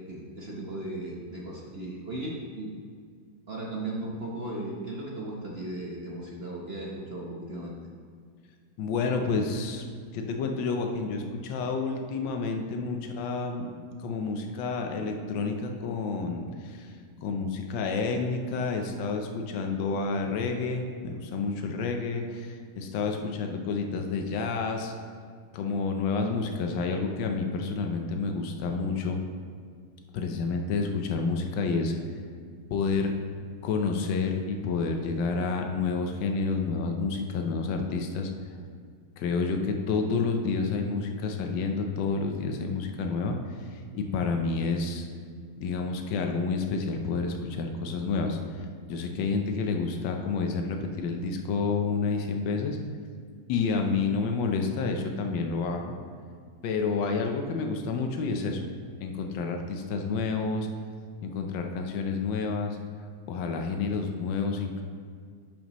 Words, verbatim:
de ese tipo de, de cosas. Y oye, y ahora cambiando un poco, eh, ¿qué es lo que te gusta a ti de, de música o qué has escuchado últimamente? Bueno, pues, ¿qué te cuento yo, Joaquín? Yo he escuchado últimamente mucha como música electrónica con, con música étnica, he estado escuchando a reggae, me gusta mucho el reggae, he estado escuchando cositas de jazz, como nuevas músicas. Hay algo que a mí personalmente me gusta mucho, precisamente de escuchar música, y es poder conocer y poder llegar a nuevos géneros, nuevas músicas, nuevos artistas. Creo yo que todos los días hay música saliendo, todos los días hay música nueva, y para mí es, digamos que algo muy especial poder escuchar cosas nuevas. Yo sé que hay gente que le gusta, como dicen, repetir el disco una y cien veces, y a mí no me molesta, de hecho también lo hago. Pero hay algo que me gusta mucho y es eso, encontrar artistas nuevos, encontrar canciones nuevas, ojalá géneros nuevos incluso.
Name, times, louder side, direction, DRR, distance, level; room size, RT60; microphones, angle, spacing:
voice 1, 0.1-2.7 3.5-7.7, right 1 dB, 40° right, -3 dB, 1.0 m, -36 dB
voice 2, 8.8-9.8 10.1-13.7 14.0-16.9 17.2-24.9 25.5-29.2 30.1-31.9 32.7-33.1 33.6-38.3 39.2-45.1 45.6-48.4 48.9-52.8 53.5-56.0 56.6-58.6 59.0-60.7 61.2-62.8 63.3-64.8, left 4 dB, 80° left, 3 dB, 1.5 m, -29 dB
11.0 x 7.0 x 3.0 m, 2.1 s
omnidirectional pair, 2.0 m